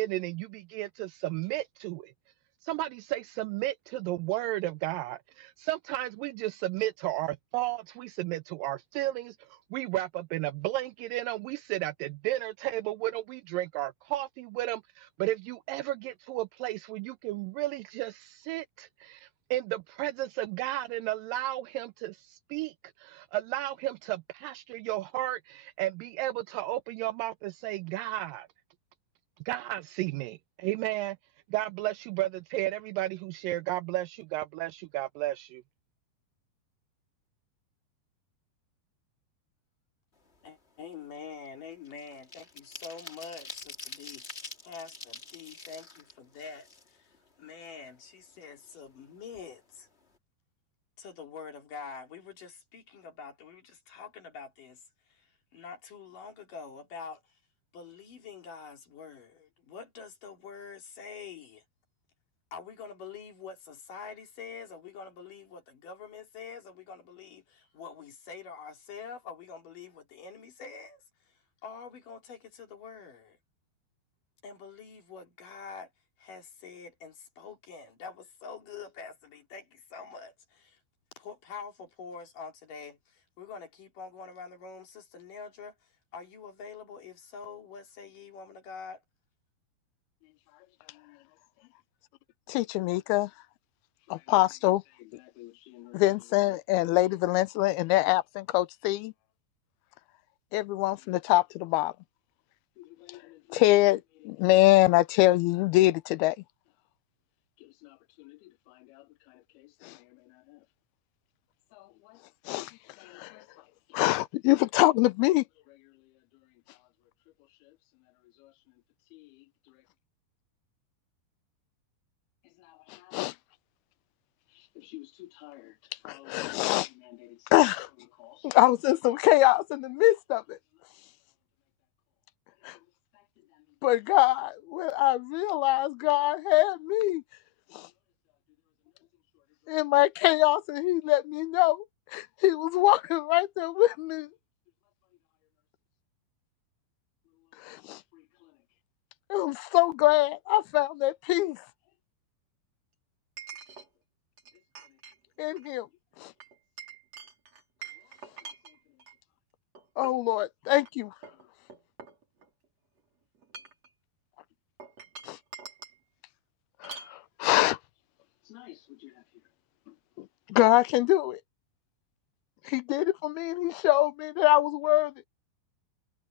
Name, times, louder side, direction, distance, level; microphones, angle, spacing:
voice 1, 0.0-2.1 2.6-28.5 29.5-31.2 31.5-35.6, right 16 dB, 85° right, 2.0 m, -33 dB
sound 1, 40.3-40.5 40.8-47.3 47.6-47.7 48.0-49.0 49.3-49.5 49.8-50.1, left 3 dB, 35° left, 1.1 m, -46 dB
voice 2, 40.4-49.9 51.0-54.8 55.1-57.3 57.7-61.6 62.5-73.4 74.4-75.9 76.2-80.8 81.2-89.0, left 5 dB, 60° left, 4.6 m, -46 dB
voice 3, 92.5-93.3 94.1-94.8 95.4-99.1 100.5-101.9 103.1-103.2 103.5-106.4 109.8-109.9 112.5-112.7 113.0-113.4 113.9-115.4 123.1-123.3 124.9-125.6 126.1-127.2 127.5-127.9 128.2-130.6 132.7-132.8 133.8-137.2 137.7-137.9 139.7-141.8 142.1-144.3 147.6-148.0 149.3-151.6 155.4-155.9 156.2-156.3 160.0-161.1 165.3-165.4 166.8-167.8 168.5-168.8 170.5-171.4 172.7-175.1, left 18 dB, 85° left, 2.6 m, -24 dB
Chink clink, 149.9-150.0 153.4-153.9 154.4-155.2 155.5-155.7 156.4-159.2 159.8-160.3 160.8-160.9 161.2-162.7 163.4-163.9 164.8-166.0 166.8-167.2, right 5 dB, 45° right, 5.2 m, -46 dB
omnidirectional pair, 4.4 m